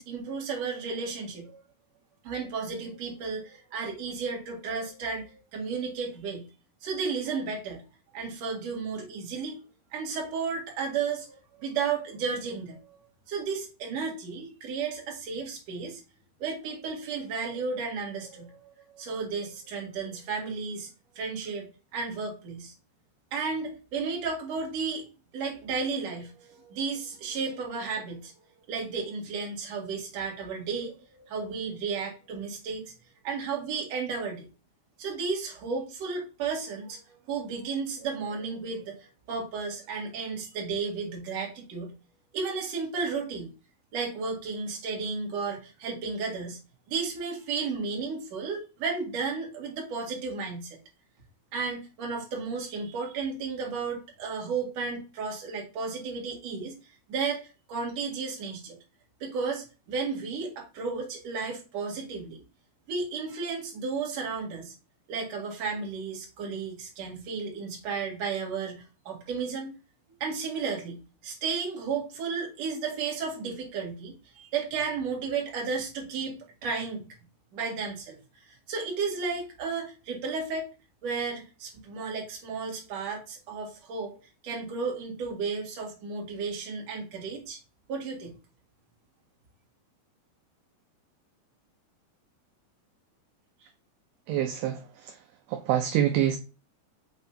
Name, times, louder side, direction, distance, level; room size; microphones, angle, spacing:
voice 1, 0.0-1.6 2.2-6.5 6.8-7.8 8.1-9.6 9.9-13.0 13.3-16.0 16.4-20.9 21.2-21.7 21.9-22.7 23.3-25.1 25.3-28.3 28.7-32.9 33.2-34.5 35.0-41.9 42.3-43.5 43.9-46.6 46.9-50.8 51.5-56.7 57.1-58.8 59.2-62.4 62.9-64.7 65.1-69.8 70.2-77.1 77.5-80.7 81.0-84.1 84.4-87.6 87.9-88.3, right 5 dB, 50° right, 2.5 m, -33 dB
voice 2, 94.3-95.2 95.5-96.4, right 11 dB, 80° right, 2.4 m, -26 dB
7.0 x 5.2 x 2.7 m
omnidirectional pair, 5.0 m